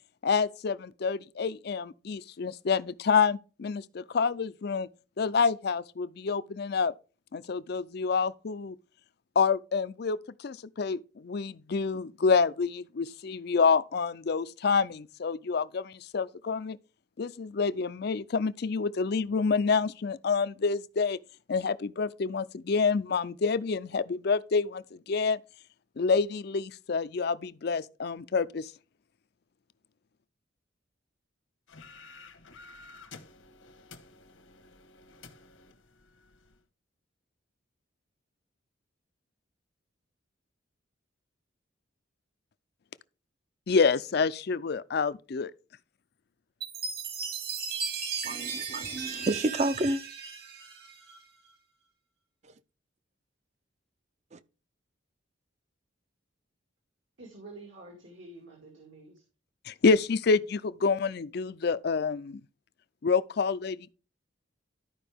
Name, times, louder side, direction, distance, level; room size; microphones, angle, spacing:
voice 1, 0.2-4.9 5.2-6.9 7.3-8.8 9.4-16.8 17.2-21.2 21.5-25.4 26.0-28.7 43.7-45.5 59.7-62.4 63.0-63.9, left 5 dB, 55° left, 0.4 m, -28 dB
sound 1, 31.7-36.6, left 3 dB, 80° left, 1.1 m, -52 dB
Chime, 46.6-51.2, right 6 dB, 50° right, 1.7 m, -36 dB
voice 2, 48.2-50.0 54.3-54.4, right 2 dB, 35° right, 0.5 m, -29 dB
voice 3, 57.2-59.3, right 2 dB, 75° right, 2.2 m, -48 dB
12.5 x 5.0 x 3.5 m
head